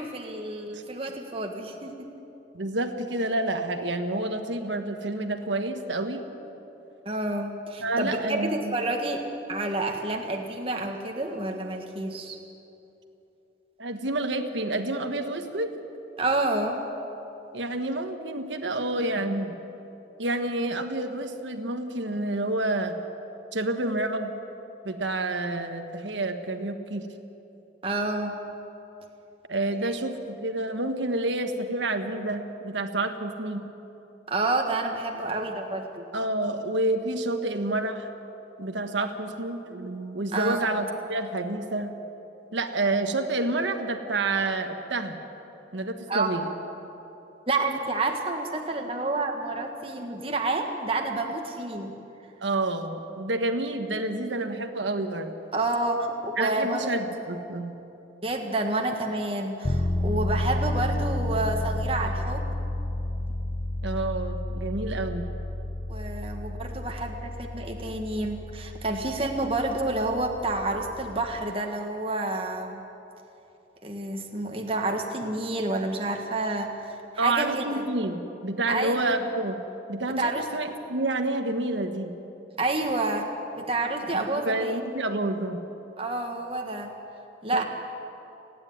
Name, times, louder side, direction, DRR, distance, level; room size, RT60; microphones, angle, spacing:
voice 1, 0.0-2.1 7.0-12.4 16.2-16.8 27.8-28.3 34.3-36.0 39.0-39.1 40.3-40.6 46.1-46.3 47.5-51.9 55.5-56.9 58.2-62.4 65.9-72.8 73.8-77.8 78.7-79.0 80.2-80.5 82.6-83.3 83.5-84.8 86.0-86.9 87.4-87.6, right 2 dB, 30° right, 3 dB, 1.5 m, -29 dB
voice 2, 2.5-6.2 7.8-8.7 13.8-15.8 17.5-19.6 20.2-22.9 23.5-24.4 24.8-27.1 29.5-33.6 36.1-38.1 38.6-41.9 42.5-45.2 45.7-46.5 52.4-55.4 56.4-57.7 63.8-65.3 77.2-79.6 79.9-82.1 84.1-85.6 87.5-87.6, right 2 dB, 85° right, 6 dB, 1.4 m, -29 dB
sound 1, 59.6-71.5, left 1 dB, 25° left, 0.6 m, -31 dB
30.0 x 10.0 x 9.6 m, 2.9 s
head